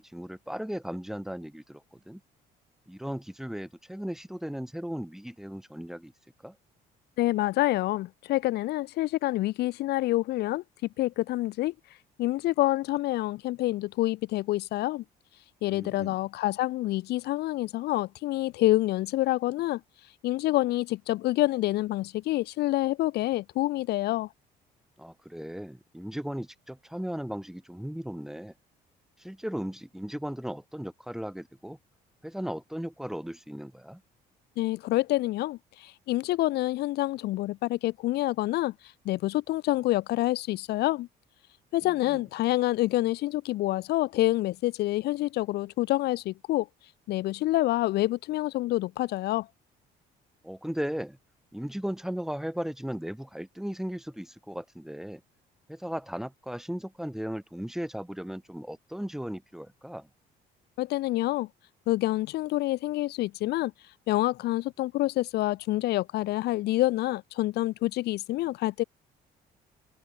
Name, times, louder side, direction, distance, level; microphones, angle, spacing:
voice 1, 0.0-2.2 2.9-6.1 6.4-6.6 15.7-16.2 25.0-28.5 29.2-31.8 32.2-34.0 41.8-42.2 50.4-51.2 51.5-55.2 55.7-60.1, equal, ahead, 1.4 m, -36 dB
voice 2, 7.2-10.6 11.0-11.7 12.2-15.0 15.6-19.8 20.2-24.3 34.6-38.7 39.0-41.1 41.7-46.7 47.1-49.5 60.8-61.5 61.9-63.7 64.1-68.8, left 17 dB, 75° left, 0.8 m, -27 dB
cardioid pair, 110°, 17 cm